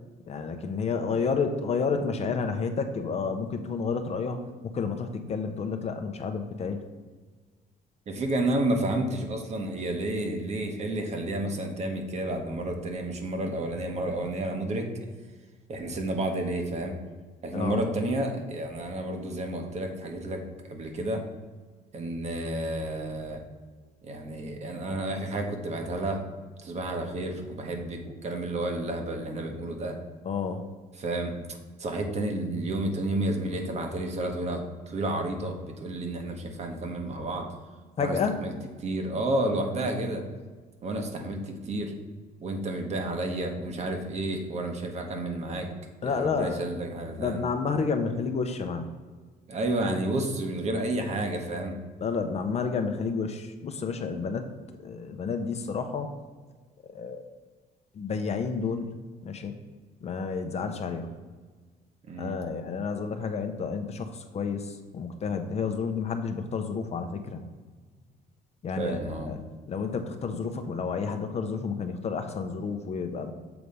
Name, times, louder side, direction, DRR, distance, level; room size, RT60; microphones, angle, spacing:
voice 1, 0.3-6.8 17.5-17.8 30.2-30.7 38.0-38.4 46.0-46.6 47.2-48.8 52.0-54.5 54.8-56.1 56.9-57.3 57.9-58.9 59.2-59.5 60.0-61.1 62.2-67.4 68.6-69.4 69.7-73.3, left 5 dB, 40° left, 6 dB, 0.7 m, -30 dB
voice 2, 8.1-14.9 15.7-16.9 17.4-21.3 21.9-23.4 24.0-26.2 26.6-30.0 31.0-31.3 31.8-37.5 38.0-38.5 38.8-40.2 40.8-41.9 42.4-45.7 46.0-47.4 49.5-51.8 62.0-62.4 68.8-69.3, right 1 dB, 40° right, 4 dB, 1.1 m, -31 dB
6.9 x 3.3 x 5.3 m, 1.4 s
cardioid pair, 110°, 17 cm